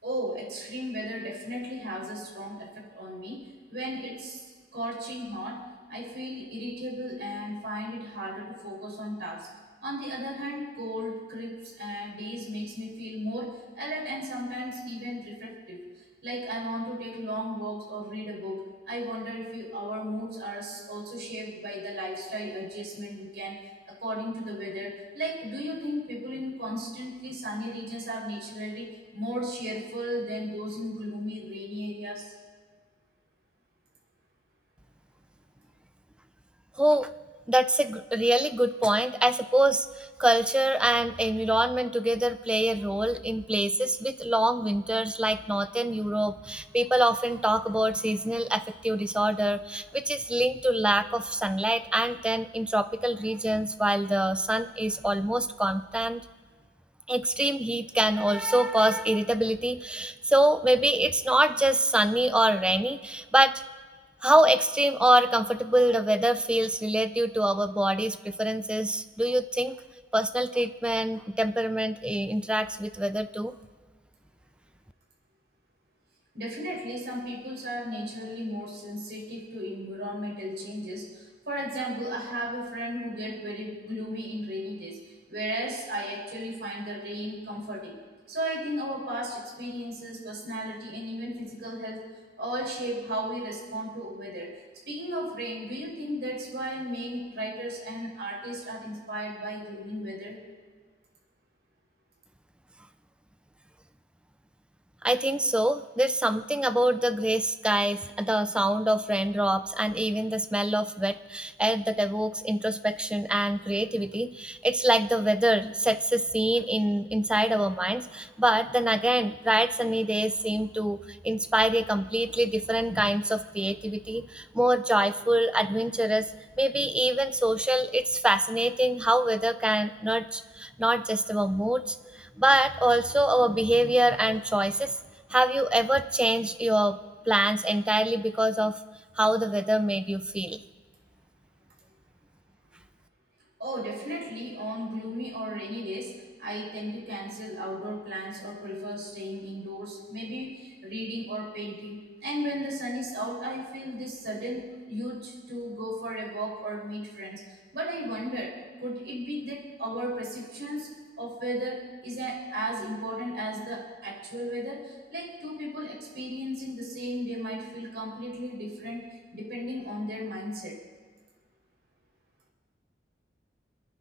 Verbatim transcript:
Oh, extreme weather definitely has a strong effect on me. When it's scorching hot, I feel irritable and find it harder to focus on tasks. On the other hand, cold, crisp and days makes me feel more alert and sometimes even reflective. Like I want to take long walks or read a book. I wonder if you, our moods are s- also shaped by the lifestyle adjustment we can according to the weather. Like, do you think people in constantly sunny regions are naturally more cheerful than those in gloomy, rainy areas? Oh, that's a g- really good point. I suppose culture and environment together play a role in places with long winters like Northern Europe. People often talk about seasonal affective disorder, which is linked to lack of sunlight, and then in tropical regions, while the sun is almost constant, extreme heat can also cause irritability. So maybe it's not just sunny or rainy, but how extreme or comfortable the weather feels relative to our body's preferences. Do you think personal treatment temperament eh, interacts with weather too? Definitely, some peoples are naturally more sensitive to environmental changes. For example, I have a friend who get very gloomy in rainy days, whereas I actually find the rain comforting. So I think our past experiences, personality, and even physical health all shape how we respond to weather. Speaking of rain, do you think that's why many writers and artists are inspired by gloomy weather? I think so. There's something about the grey skies, the sound of raindrops, and even the smell of wet air that evokes introspection and creativity. It's like the weather sets a scene in inside our minds. But then again, bright sunny days seem to inspire a completely different kinds of creativity, more joyful, adventurous, maybe even social. It's fascinating how weather can nudge not just our moods but also our behavior and choices. Have you ever changed your plans entirely because of how the weather made you feel? Oh, definitely. On gloomy or rainy days, I tend to cancel outdoor plans or prefer staying indoors, maybe reading or painting. And when the sun is out, I feel this sudden urge to go for a walk or meet friends. But I wonder, could it be that our perceptions of weather is a, as important as the actual weather? Like two people experiencing the same day might feel completely different depending on their mindset.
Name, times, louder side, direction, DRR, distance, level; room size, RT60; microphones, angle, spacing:
voice 1, 0.0-3.4 3.7-4.4 4.7-5.6 5.9-9.5 9.8-23.6 23.9-32.3 76.3-88.0 88.3-92.1 92.4-94.5 94.9-100.4 143.6-146.1 146.4-170.8, equal, 70° right, -2 dB, 5.2 m, -35 dB
voice 2, 36.8-37.1 37.5-56.2 57.1-63.6 64.2-69.8 70.1-73.5 105.0-126.3 126.6-134.9 135.3-137.0 137.3-138.8 139.2-140.6, right 1 dB, 5° right, 12 dB, 0.4 m, -25 dB
28.5 x 10.5 x 4.2 m, 1.5 s
head